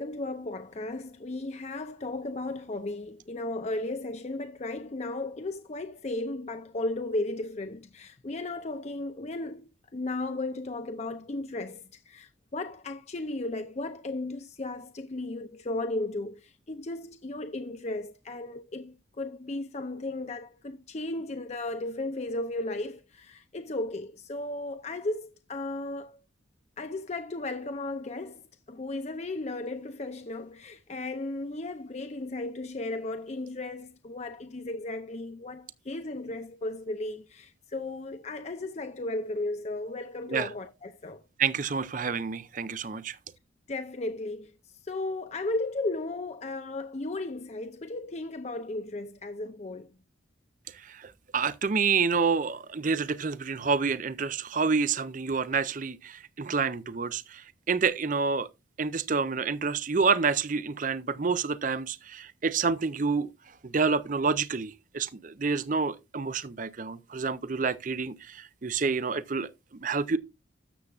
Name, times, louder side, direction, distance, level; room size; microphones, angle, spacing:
voice 1, 0.0-26.2 26.8-41.2 43.7-44.5 44.8-49.9, left 2 dB, 35° left, 0.5 m, -35 dB
voice 2, 41.4-43.2 50.8-58.5 58.8-63.3 63.6-69.5 69.8-70.2, right 5 dB, 40° right, 0.5 m, -28 dB
13.0 x 7.2 x 2.4 m
head